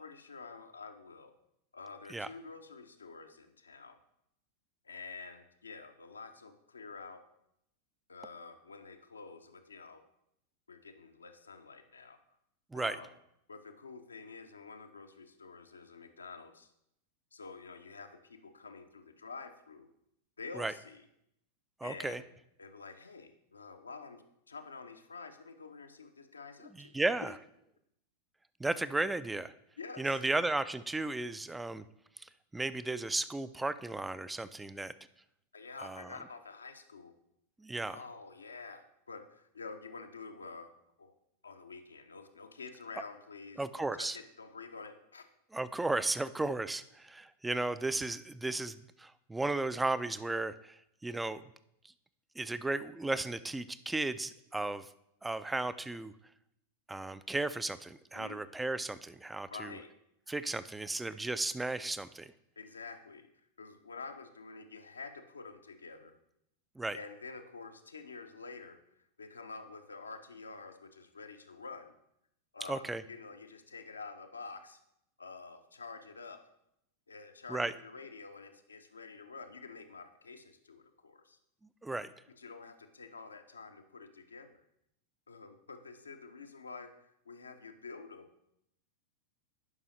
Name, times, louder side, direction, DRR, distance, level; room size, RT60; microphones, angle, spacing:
voice 1, 0.0-1.3 1.7-4.0 4.8-7.2 8.1-10.0 10.7-12.2 12.7-13.1 13.5-16.7 17.3-19.9 20.4-21.1 21.8-22.2 22.6-26.9 29.8-30.2 35.5-37.1 37.8-41.1 41.4-45.3 58.1-58.4 59.5-59.9 62.6-63.3 63.6-66.1 66.9-68.8 69.2-71.9 72.5-74.8 75.2-76.4 77.1-81.4 82.3-84.6 85.3-88.4, left 4 dB, 75° left, 8 dB, 0.6 m, -48 dB
voice 2, 21.8-22.2 26.8-27.3 28.6-29.5 30.0-31.8 32.2-34.9 35.8-36.1 37.6-38.0 43.6-44.2 45.5-51.4 52.4-54.9 55.2-56.1 56.9-59.7 60.3-62.3 66.8-67.0 72.7-73.0 77.5-77.7 81.8-82.1, right 2 dB, 10° right, 15 dB, 0.3 m, -35 dB
11.0 x 5.4 x 3.1 m, 0.79 s
figure-of-eight pair, 90°, 0 cm